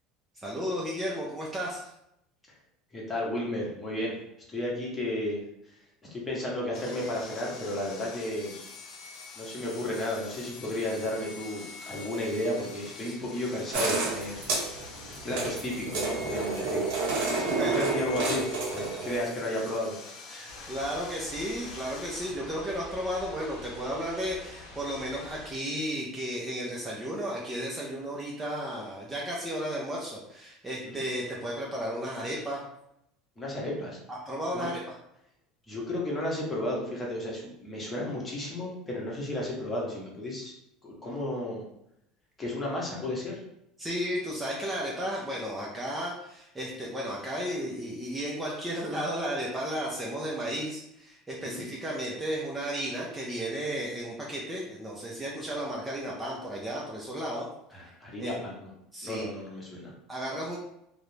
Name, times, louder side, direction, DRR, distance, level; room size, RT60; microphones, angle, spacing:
voice 1, 0.4-1.9 17.5-17.8 20.3-32.6 34.1-34.8 43.8-57.9 58.2-58.3 58.9-59.3 60.1-60.6, equal, 10° right, -4 dB, 0.4 m, -34 dB
voice 2, 2.9-4.1 4.5-5.4 6.0-8.6 9.4-14.4 15.2-16.9 17.3-18.5 18.7-20.0 30.8-31.0 33.4-34.0 34.5-34.7 35.7-40.5 40.8-41.6 42.4-43.4 51.4-51.6 57.7-58.7 59.0-59.9, left 1 dB, 20° left, -3 dB, 0.8 m, -33 dB
Sawing, 6.7-22.3, left 4 dB, 50° left, 0.4 m, -45 dB
sound 1, 13.7-19.2, right 3 dB, 80° right, 0.7 m, -30 dB
sound 2, 20.5-25.5, left 1 dB, 90° left, 0.8 m, -47 dB
2.4 x 2.0 x 3.1 m, 0.80 s
supercardioid pair, 130°, 0 cm